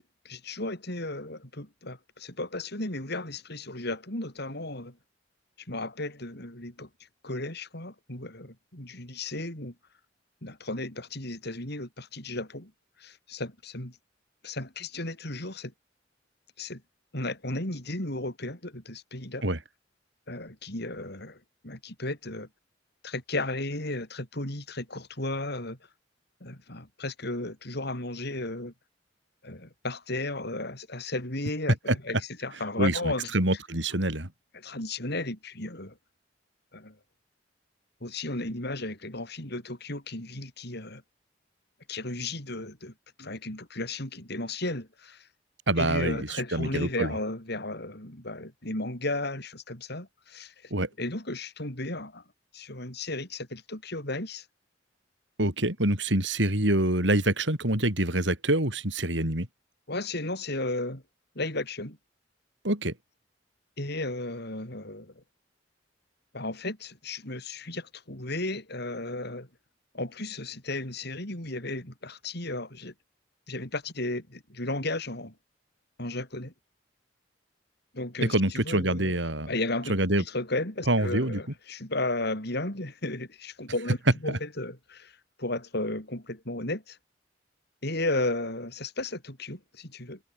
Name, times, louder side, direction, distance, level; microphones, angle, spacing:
voice 1, 0.0-5.0 5.6-6.9 7.2-9.7 10.4-12.7 13.0-14.0 14.4-15.7 16.6-16.8 17.1-19.4 20.3-22.5 23.0-25.8 26.4-28.7 29.4-33.3 34.5-36.0 36.7-37.0 38.0-41.0 41.9-45.3 45.8-50.7 51.0-52.2 52.5-54.5 59.9-61.0 61.3-62.0 63.8-65.2 66.3-69.5 69.9-72.9 73.5-75.3 76.0-76.5 77.9-79.2 79.5-84.0 84.2-87.0 87.8-90.2, left 2 dB, 60° left, 7.8 m, -34 dB
voice 2, 32.8-34.3 45.7-47.1 50.7-50.9 55.4-59.5 62.6-62.9 78.3-79.5 79.9-80.2 80.9-81.4, right 1 dB, 70° right, 5.8 m, -26 dB
head